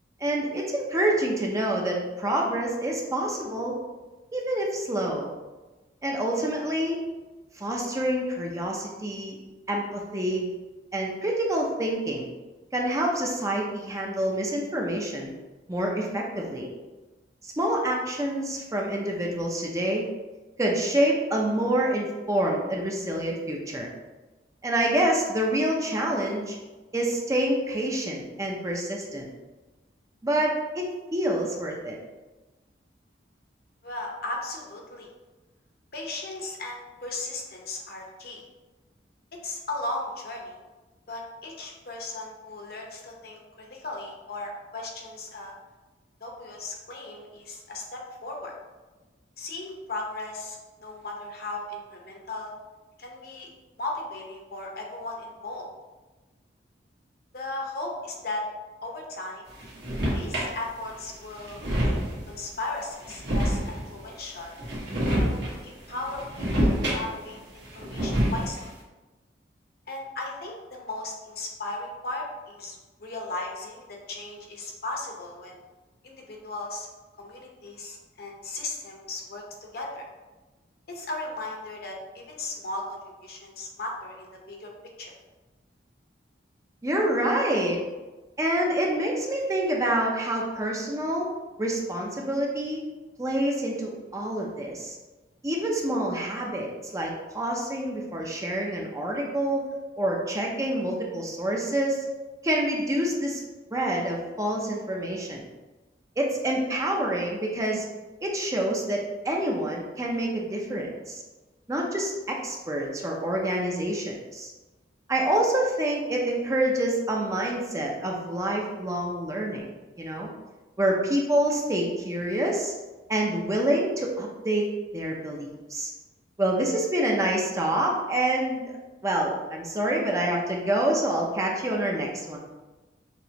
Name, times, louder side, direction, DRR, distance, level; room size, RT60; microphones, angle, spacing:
voice 1, 0.2-3.8 4.3-5.3 6.0-7.0 7.6-9.4 9.7-10.5 10.9-12.3 12.7-15.3 15.7-16.7 17.4-20.1 20.6-23.9 24.6-26.6 26.9-29.3 30.2-30.9 31.1-32.0 86.8-87.8 88.4-91.3 91.6-92.8 93.2-95.0 95.4-99.7 100.0-102.0 102.4-103.4 103.7-105.4 106.2-107.9 108.2-111.2 111.7-114.5 115.1-119.7 120.0-120.3 120.8-122.7 123.1-124.7 124.9-125.9 126.4-128.7 129.0-132.4, right 1 dB, 20° right, -1 dB, 0.5 m, -27 dB
voice 2, 33.8-35.1 35.9-38.4 39.4-40.6 41.1-45.5 46.2-48.5 49.4-52.5 53.0-53.5 53.8-55.7 57.3-58.4 58.8-59.4 60.1-62.0 62.2-64.5 65.0-65.3 65.6-68.7 69.9-75.6 76.0-76.9 77.2-80.0 80.9-84.7 85.0-85.1, left 2 dB, 60° left, -1 dB, 0.9 m, -36 dB
sound 1, 59.6-60.6 61.0-61.1 61.4-62.3 63.0-64.0 64.6-65.6 65.9-67.3 67.6-68.7, equal, 65° right, 1.4 m, -27 dB
6.0 x 2.9 x 2.9 m, 1.2 s
head